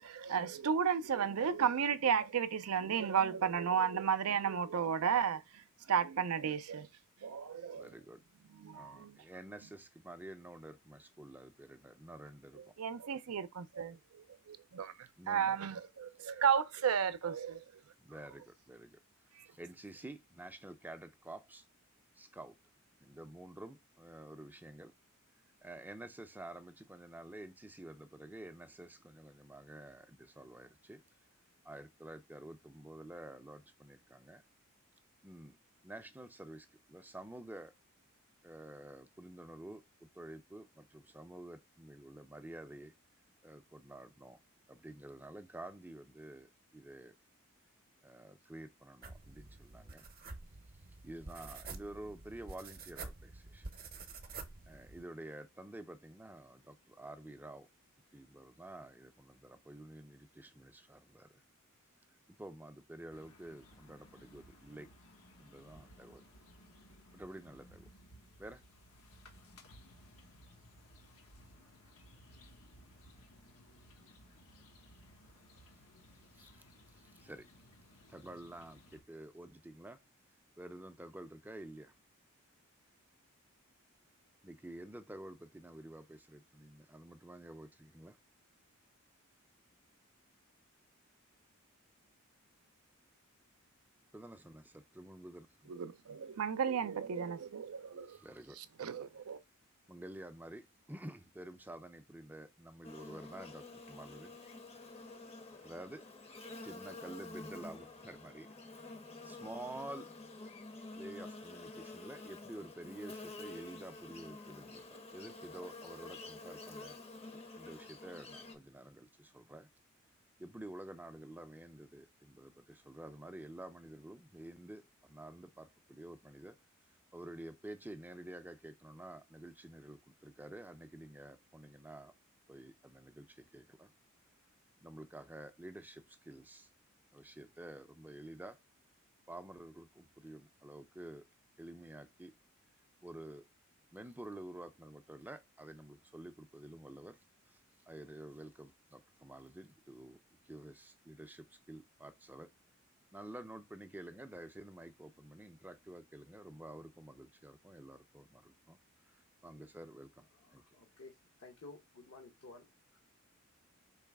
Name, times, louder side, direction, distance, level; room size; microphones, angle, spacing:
voice 1, 0.0-5.6 5.9-6.9 7.2-7.9 8.5-9.2 12.8-14.9 15.3-17.6 19.4-19.5 95.7-98.2 98.6-99.4, right 7 dB, 75° right, 0.5 m, -33 dB
voice 2, 7.8-8.2 8.7-12.7 15.2-15.6 18.0-19.0 19.3-21.6 22.1-22.5 23.0-24.9 25.6-31.0 31.6-34.4 35.2-35.6 35.8-37.7 38.4-42.9 43.4-44.4 44.7-47.1 48.0-50.1 51.0-53.7 54.7-57.7 58.1-61.4 62.3-64.9 65.4-66.2 67.1-67.9 68.4-68.6 76.3-76.6 76.9-77.6 78.1-80.0 80.6-81.9 84.4-88.2 94.1-95.7 98.1-98.6 99.9-104.4 105.6-106.0 106.6-108.5 109.2-110.1 110.9-117.0 117.2-119.7 120.4-126.6 127.1-132.1 132.5-133.9 134.8-136.7 137.1-138.6 139.3-141.2 141.6-142.3 143.0-143.4 143.9-147.2 147.4-147.6 147.9-150.2 150.4-152.5 153.1-158.8 159.1-160.3 160.5-160.6, right 1 dB, 10° right, 0.5 m, -50 dB
sound 1, 49.0-55.0, right 4 dB, 45° right, 0.8 m, -49 dB
sound 2, 63.1-79.0, equal, 90° left, 1.4 m, -60 dB
Buzz, 102.8-118.5, left 2 dB, 30° left, 0.7 m, -49 dB
voice 3, 160.3-163.0, left 3 dB, 65° left, 0.9 m, -55 dB
4.7 x 3.1 x 3.4 m
head